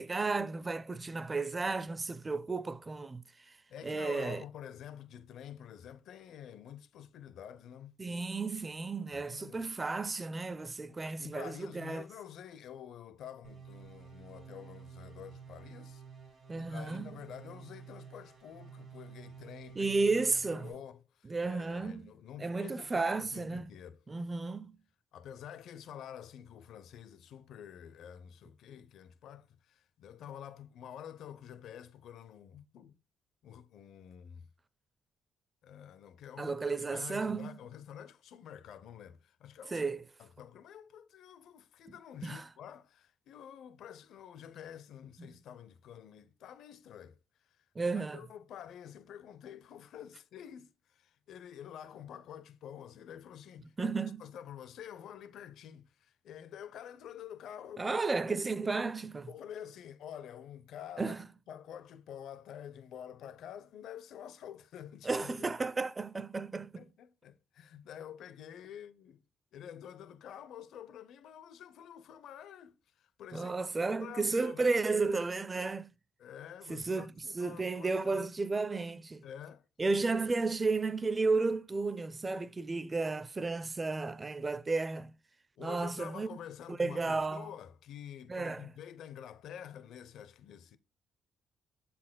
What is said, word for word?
sossegado, vai curtindo a paisagem, não se preocupa com. É que na Europa, é, por exemplo, de trem, por exemplo, tem eh, muitas possibilidades, né? sim, sim, né? É super fácil, né? Você Em conhece vários Paris mesmo, eu lugares. usei, eu eu estava no, no hotel lá nos arredores de Paris, aí na Aham. verdade eu usei transporte público, peguei trem, peguei Isso. metrô, eh, Aham. não, não É muito fiz a França o fácil, tempo né? inteiro. Uhum. Apesar que eles falaram assim que o francês é super, é, não sei o quê, que é antipático, daí eu tava lá, por- uma hora eu tava com o G P S procurando um, um, um, ah, não, que é A um restaurante lá, localização? é um restaurante ou um supermercado, não lembro. Acho que era um Sei. supermercado, que tava procurando, mas eu, eu fiquei dando um giro lá, e eu, parece que o G P S, não sei se estava indicando, meio, tá meio estranho. Aí Aham. eu parei assim, perguntei para o francês, ele, ele lá com um pacote de pão, assim, daí falou assim, posso mostrar para você? Eu vou ali pertinho. E aí, daí o cara entrou dentro do carro, eu falei, Olha, que simpático. eu falei assim, olha, um cara, pacote de pão à tarde embora para casa, não deve ser um assaltante. Daí eu peguei, ele entrou dentro do carro, mostrou para mim, mas eu falei, foi o maior, parecia que Nossa, no olha que Brasil, né? surpresa também, né? É, Se você sur- fala assim, surpreendeu nossa, positivamente. é, Eu já viajei naquele Eurotúnel, sabe, que liga a França à Inglaterra. hoje eu Nossa, estava muito conversando com uma legal. pessoa que, para mim, É. veio da Inglaterra, nesse, acho que nesse.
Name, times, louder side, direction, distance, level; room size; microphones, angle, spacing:
voice 1, 0.0-3.6 3.8-4.4 8.0-12.1 16.5-17.1 19.8-20.7 21.3-22.1 22.4-23.7 24.1-24.8 36.4-37.6 39.7-40.0 42.2-42.4 45.2-45.3 47.8-48.2 53.8-54.2 57.8-59.3 61.0-61.2 65.0-66.9 73.3-75.9 76.7-79.2 79.8-85.1 85.6-86.3 86.8-87.5 88.3-88.7, right 3 dB, 25° right, 0.5 m, -33 dB
voice 2, 3.7-7.9 9.1-9.6 10.9-16.0 16.5-24.0 25.1-33.0 33.4-34.4 35.6-36.6 36.9-39.8 40.2-47.2 47.9-53.9 54.2-58.0 59.3-61.1 61.5-65.3 66.8-69.2 69.5-73.5 73.8-74.8 76.2-78.2 79.2-79.6 85.6-90.8, left 9 dB, 75° left, 0.7 m, -48 dB
sound 1, 13.4-20.7, right 6 dB, 45° right, 2.4 m, -51 dB
12.0 x 4.2 x 2.2 m
cardioid pair, 90°, 0 cm